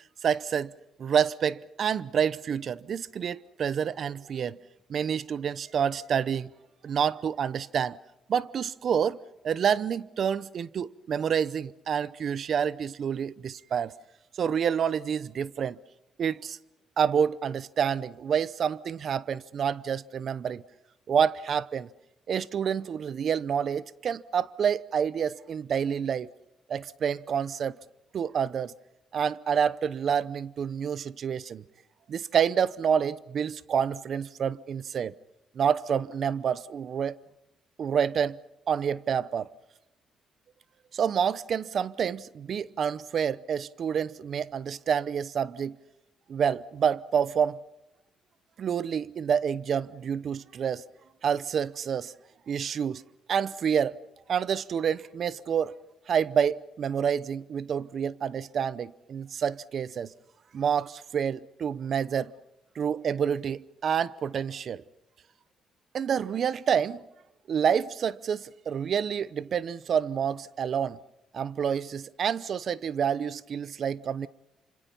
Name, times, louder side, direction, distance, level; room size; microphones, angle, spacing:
voice 1, 0.2-0.7 1.0-4.6 4.9-6.5 6.8-8.0 8.3-9.2 9.4-13.9 14.4-15.8 16.2-16.6 17.0-20.6 21.1-21.9 22.3-26.3 26.7-27.8 28.1-28.7 29.1-31.6 32.1-35.1 35.5-37.2 37.8-38.4 38.7-39.5 40.9-45.8 46.3-47.6 48.6-50.8 51.2-52.1 52.5-53.0 53.3-54.0 54.3-55.7 56.1-60.1 60.5-62.3 62.8-64.8 65.9-67.0 67.5-71.0 71.3-74.3, right 7 dB, 55° right, 0.8 m, -28 dB
27.0 x 26.0 x 5.6 m
cardioid pair, 90°, 0 cm